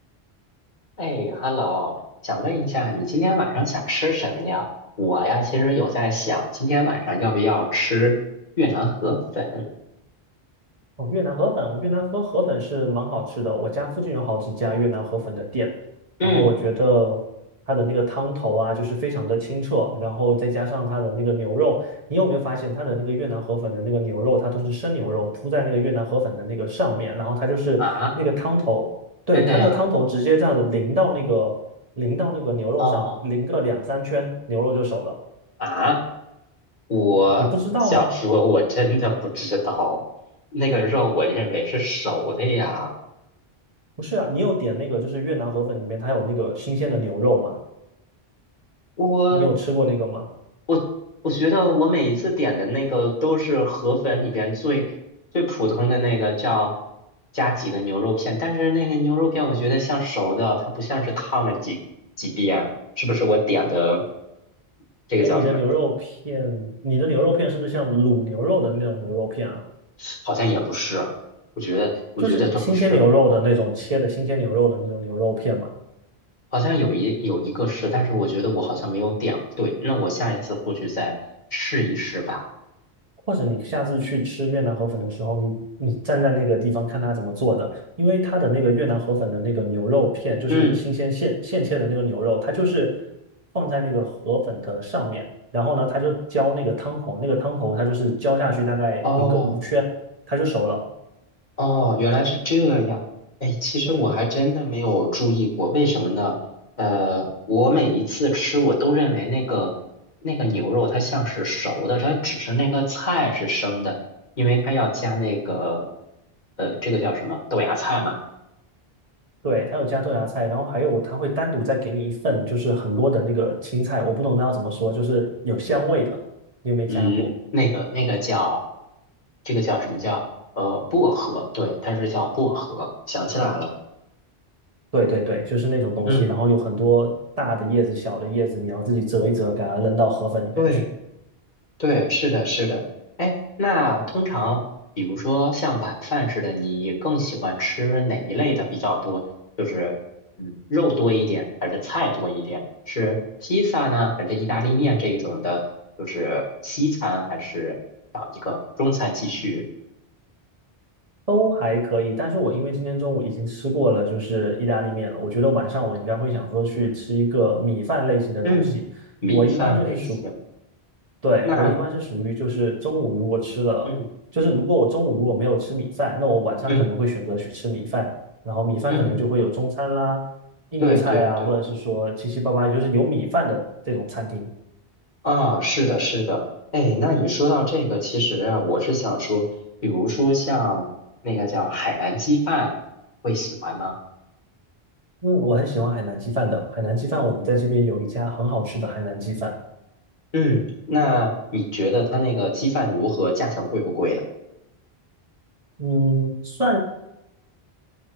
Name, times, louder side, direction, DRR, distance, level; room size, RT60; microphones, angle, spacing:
voice 1, 1.0-1.9 2.2-4.6 5.0-8.1 8.6-9.6 16.2-16.5 27.8-28.1 29.3-29.8 32.8-33.2 35.6-36.0 36.9-37.5 37.8-40.0 40.5-42.9 49.0-49.5 50.7-50.8 51.2-54.8 55.3-56.7 57.3-61.8 62.2-62.7 63.0-64.0 65.1-65.6 70.0-71.1 71.6-72.5 72.7-73.0 76.5-81.1 81.5-82.4 90.5-90.8 99.0-99.6 101.6-103.0 103.4-106.3 106.8-109.7 110.2-113.9 114.4-115.9 116.6-118.2 126.9-127.2 127.5-128.6 129.4-130.2 130.6-133.7 136.0-136.3 140.6-140.8 141.8-142.8 143.2-144.6 145.0-149.2 149.6-149.9 150.4-152.6 152.9-155.6 156.0-157.7 158.1-159.6 168.4-168.8 169.2-170.3 171.4-171.7 173.8-174.1 176.7-176.8 178.9-179.2 180.8-181.5 185.2-186.4 186.7-189.4 189.8-190.8 191.2-192.7 193.2-193.9 200.3-204.2, left 1 dB, 45° left, -2 dB, 1.6 m, -22 dB
voice 2, 11.0-15.7 16.2-17.2 17.7-27.8 28.2-28.9 29.3-31.6 32.0-35.2 37.4-38.1 44.0-47.6 49.3-50.3 65.2-69.6 72.2-75.7 83.3-92.9 93.5-95.2 95.5-99.9 100.3-100.9 103.8-104.2 119.4-126.2 126.6-127.3 134.9-140.6 161.3-168.6 169.3-170.2 171.2-173.9 174.3-178.1 178.4-180.2 180.7-184.5 195.2-199.5 205.8-206.8, right 1 dB, 35° right, -1 dB, 1.2 m, -23 dB
9.9 x 4.0 x 3.0 m, 0.85 s
omnidirectional pair, 1.0 m